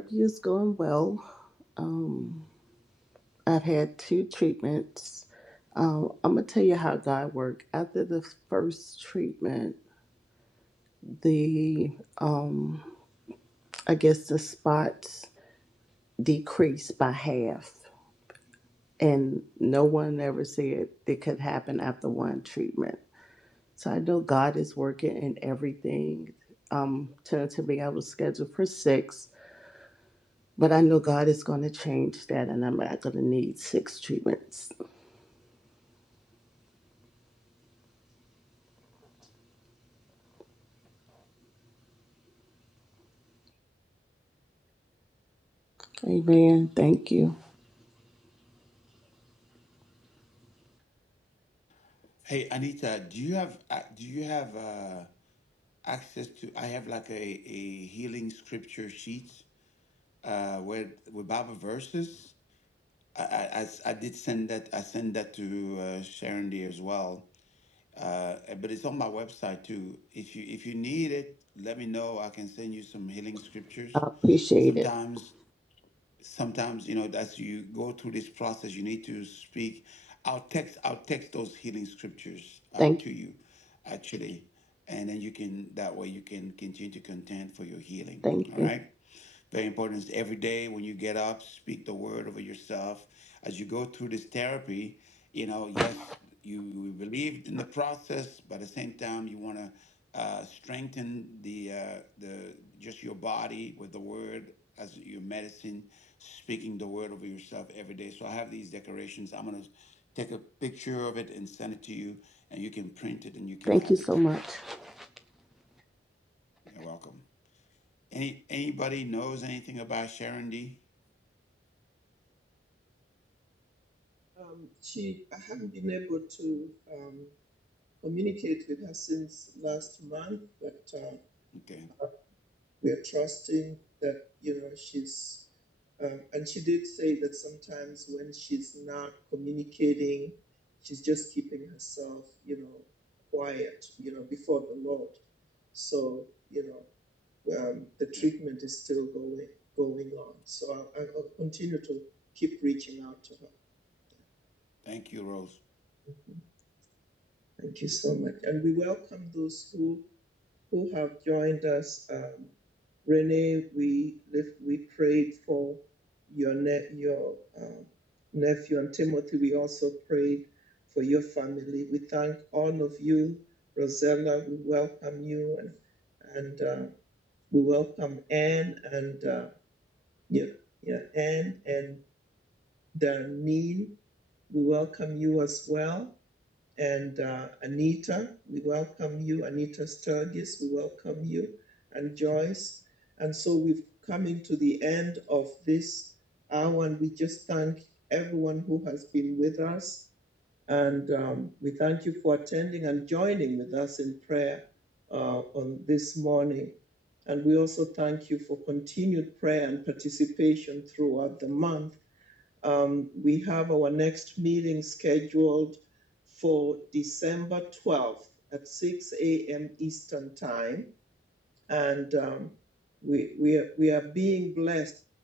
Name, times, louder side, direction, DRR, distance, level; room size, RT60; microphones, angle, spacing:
voice 1, 0.0-1.5 1.8-2.5 3.5-9.7 11.0-11.9 12.2-13.0 13.7-15.3 16.2-17.7 19.0-22.9 23.2-23.3 23.8-26.3 26.7-29.9 30.6-34.7 46.0-47.5 73.9-74.9 82.8-83.0 88.2-88.7 95.8-96.1 113.7-115.1, equal, ahead, 9 dB, 0.5 m, -27 dB
voice 2, 52.2-55.1 55.8-59.4 60.2-62.3 63.1-67.2 67.9-74.0 74.7-75.3 76.2-84.4 84.9-88.8 89.1-96.0 96.4-113.9 116.7-117.2 118.1-120.8 131.5-131.9 148.2-148.3 154.9-155.6, left 2 dB, 40° left, 11 dB, 1.2 m, -36 dB
voice 3, 124.4-127.3 128.0-131.2 132.0-132.1 132.8-133.8 134.0-134.1 134.4-135.4 136.0-140.3 140.8-141.2 141.5-142.8 143.3-145.1 145.7-146.2 146.5-146.8 147.5-147.8 148.1-149.5 149.8-152.0 152.4-153.1 156.3-156.4 157.6-160.0 160.7-162.5 163.1-165.8 166.3-167.9 168.3-170.4 171.0-173.4 173.8-175.7 176.2-176.9 177.5-179.5 180.3-180.5 180.8-182.0 183.0-183.9 184.5-186.1 186.8-191.5 191.9-192.7 193.2-196.0 196.5-200.0 200.7-204.6 205.1-206.7 207.3-211.9 212.6-215.7 216.3-218.1 218.6-220.8 221.7-222.5 223.0-224.9, right 1 dB, 40° right, 7 dB, 1.1 m, -30 dB
18.5 x 6.2 x 5.7 m, 0.34 s
head